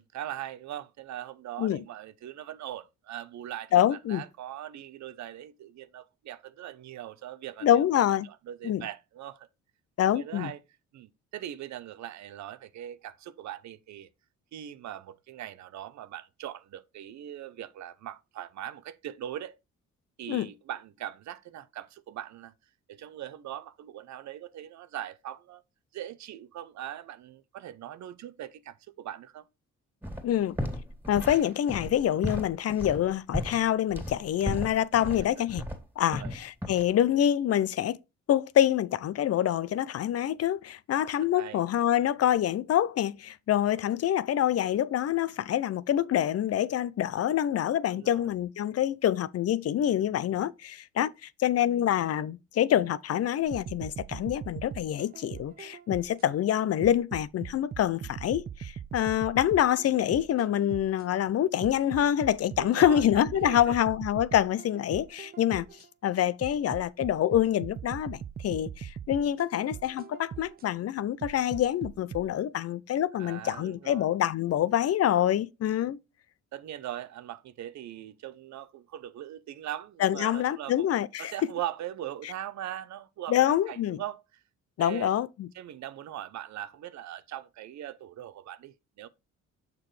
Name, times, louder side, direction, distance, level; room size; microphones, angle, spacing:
voice 1, 0.0-3.8 4.1-7.9 8.2-9.5 10.1-10.6 10.9-14.1 14.5-19.6 20.2-22.5 22.9-25.6 25.9-29.5 36.1-36.3 41.3-41.6 47.9-48.3 62.6-63.1 63.3-63.8 73.1-74.1 76.5-80.9 81.2-84.2 84.8-85.1 85.5-89.1, right 12 dB, 65° right, 0.7 m, -40 dB
voice 2, 3.7-4.2 7.6-8.3 8.6-8.8 10.0-10.5 20.3-20.5 30.2-30.6 31.1-35.6 36.0-38.0 38.3-65.7 66.0-76.0 80.0-81.3 83.3-84.0 84.8-85.5, left 11 dB, 55° left, 0.5 m, -26 dB
foosteps sneakers, 30.0-30.2 30.5-35.8 36.1-36.8, equal, 5° right, 2.4 m, -35 dB
sound 1, 53.5-56.3 56.8-61.1 61.6-65.9 66.4-70.7 71.2-72.3, right 8 dB, 30° right, 0.4 m, -41 dB
6.7 x 5.9 x 3.2 m
cardioid pair, 90°, 30 cm